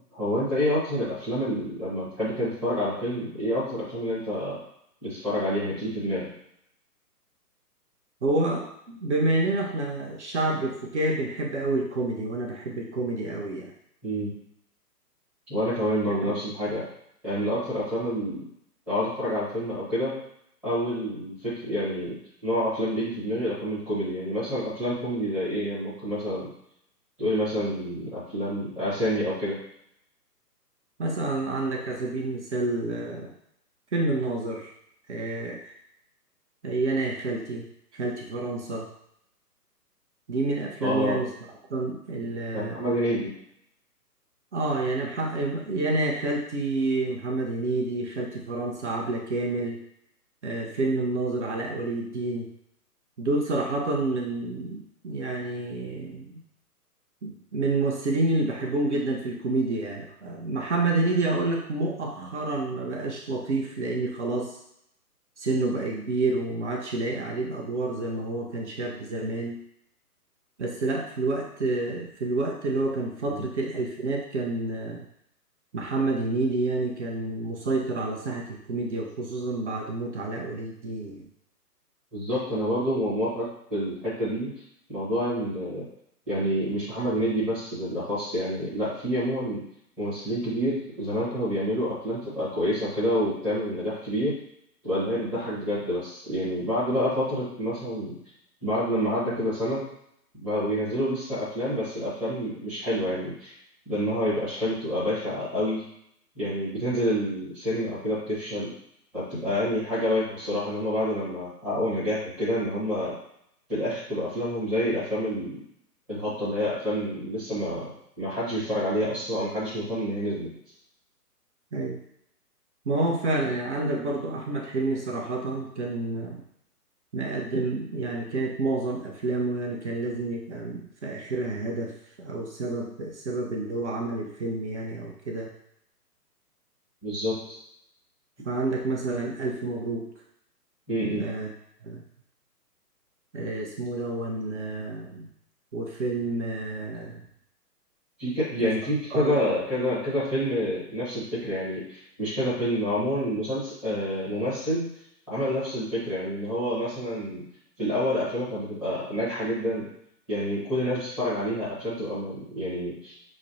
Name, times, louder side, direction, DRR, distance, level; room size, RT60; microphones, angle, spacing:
voice 1, 0.1-4.6 5.0-6.3 14.0-14.3 15.5-16.8 17.2-18.4 18.9-20.1 20.6-22.1 22.4-26.5 27.2-29.6 40.8-41.2 42.2-43.3 73.2-73.4 82.1-83.4 83.7-84.5 84.9-85.8 86.3-89.6 90.0-94.3 94.8-98.2 98.6-99.8 100.4-103.5 103.9-105.8 106.4-108.7 109.1-113.1 113.7-115.6 116.1-120.5 137.0-137.6 140.9-141.2 148.2-154.8 155.3-157.4 157.8-159.9 160.3-163.1, equal, 5° right, -13 dB, 0.7 m, -28 dB
voice 2, 8.2-13.7 16.1-16.2 31.0-33.3 33.9-34.7 35.1-35.8 36.6-37.7 37.9-38.9 40.3-41.3 41.7-42.8 44.5-49.8 50.4-52.5 53.2-56.4 57.2-64.5 65.4-69.6 70.6-75.0 75.7-81.3 121.7-122.0 122.9-126.4 127.1-135.5 138.4-140.1 141.2-141.5 141.8-142.0 143.3-145.3 145.7-147.2 148.6-148.8 149.1-149.3, right 2 dB, 45° right, 0 dB, 0.7 m, -29 dB
6.0 x 2.1 x 2.6 m, 0.74 s
figure-of-eight pair, 135°, 48 cm